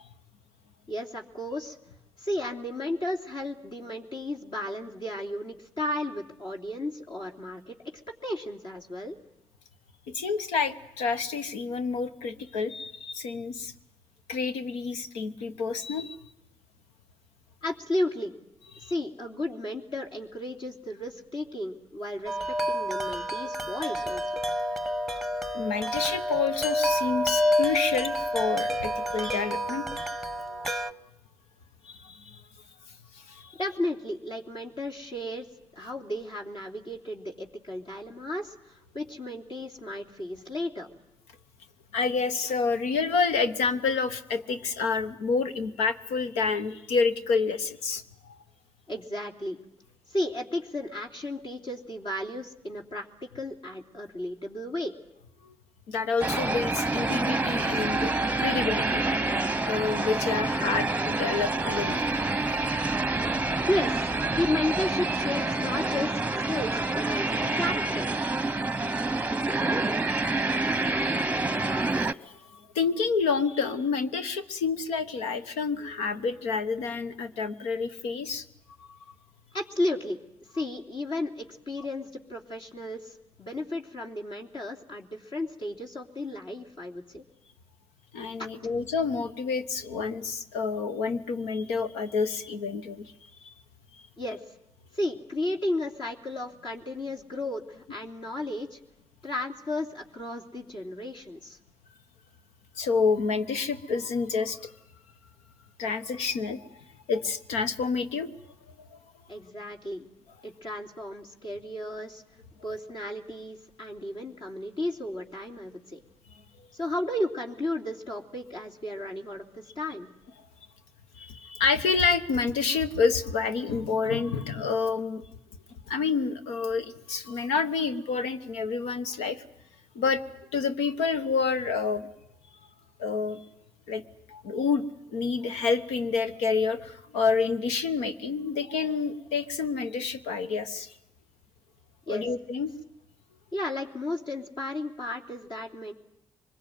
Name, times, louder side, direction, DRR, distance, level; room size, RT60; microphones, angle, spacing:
voice 1, 0.9-1.8 2.2-7.7 8.2-9.2 17.6-18.4 18.8-22.3 22.7-24.4 33.6-35.5 35.7-40.9 48.9-49.6 50.1-54.9 63.7-68.1 79.5-80.2 80.5-87.2 88.4-88.5 94.2-94.4 94.9-98.8 99.2-101.6 109.3-110.1 110.4-112.2 112.6-116.0 116.7-120.1 142.1-142.3 143.5-145.9, left 1 dB, 50° left, 0 dB, 3.1 m, -33 dB
voice 2, 10.1-13.7 14.3-16.2 18.8-18.9 25.5-29.8 30.5-30.9 31.8-32.4 33.3-33.6 41.9-48.0 55.4-55.5 55.9-58.1 58.4-59.0 59.7-62.0 62.4-62.5 70.9-71.6 72.2-78.4 78.8-79.0 88.1-93.1 93.4-93.5 102.8-104.7 105.8-106.6 107.1-108.3 121.2-125.3 125.9-129.4 129.9-130.2 130.5-132.1 133.0-133.4 133.9-134.0 134.3-134.8 135.1-140.9 142.1-142.7, left 5 dB, 85° left, 11 dB, 1.1 m, -28 dB
Wind chime, 22.3-30.9, left 1 dB, ahead, 1.3 m, -29 dB
sound 1, 56.2-72.1, right 2 dB, 15° right, 0.9 m, -27 dB
25.0 x 21.5 x 9.3 m, 0.87 s
hypercardioid pair, 45°, 11 cm